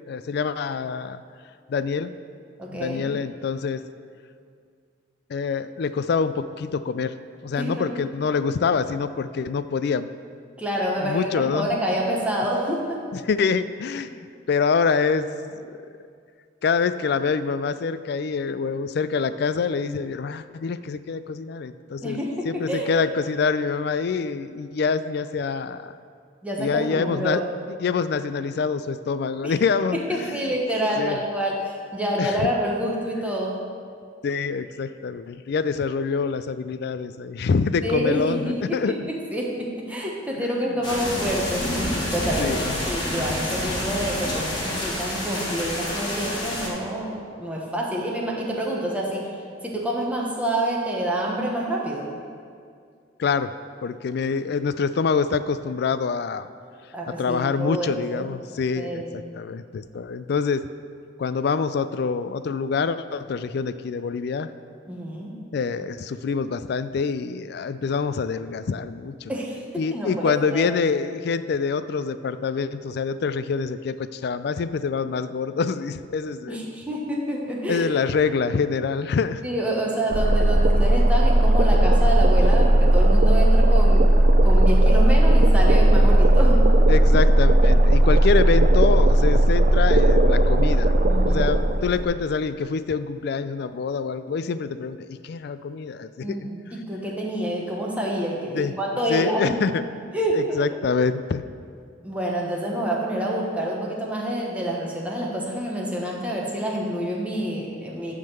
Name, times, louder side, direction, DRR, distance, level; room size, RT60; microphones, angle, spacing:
voice 1, 0.1-1.2 1.7-2.1 2.7-3.8 5.3-7.2 7.4-10.1 11.0-11.7 13.1-14.2 14.5-15.7 16.6-22.2 22.4-25.9 26.6-27.4 27.8-30.5 31.0-31.2 32.2-32.5 34.2-39.1 40.6-40.7 42.4-42.8 53.2-53.5 53.8-56.5 57.1-60.7 61.2-64.5 65.5-69.3 69.8-76.8 77.7-79.4 86.9-90.9 91.3-96.5 98.5-98.8 99.1-99.8 100.3-101.4, left 5 dB, 55° left, 13 dB, 0.3 m, -26 dB
voice 2, 2.6-3.1 7.6-7.8 10.6-13.0 22.0-22.9 26.4-27.4 29.4-29.5 29.9-33.6 37.8-49.3 49.6-52.1 56.9-58.3 58.7-59.1 64.9-65.3 69.3-69.6 69.9-70.6 76.5-77.8 79.4-84.1 84.4-86.7 91.0-91.4 96.2-99.6 100.1-100.6 102.0-108.2, equal, 5° right, -3 dB, 1.1 m, -27 dB
sound 1, 40.8-46.7, left 1 dB, 20° left, 1.7 m, -28 dB
sound 2, 80.1-92.0, right 1 dB, 45° right, 0.5 m, -16 dB
10.5 x 3.8 x 6.7 m, 2.2 s
head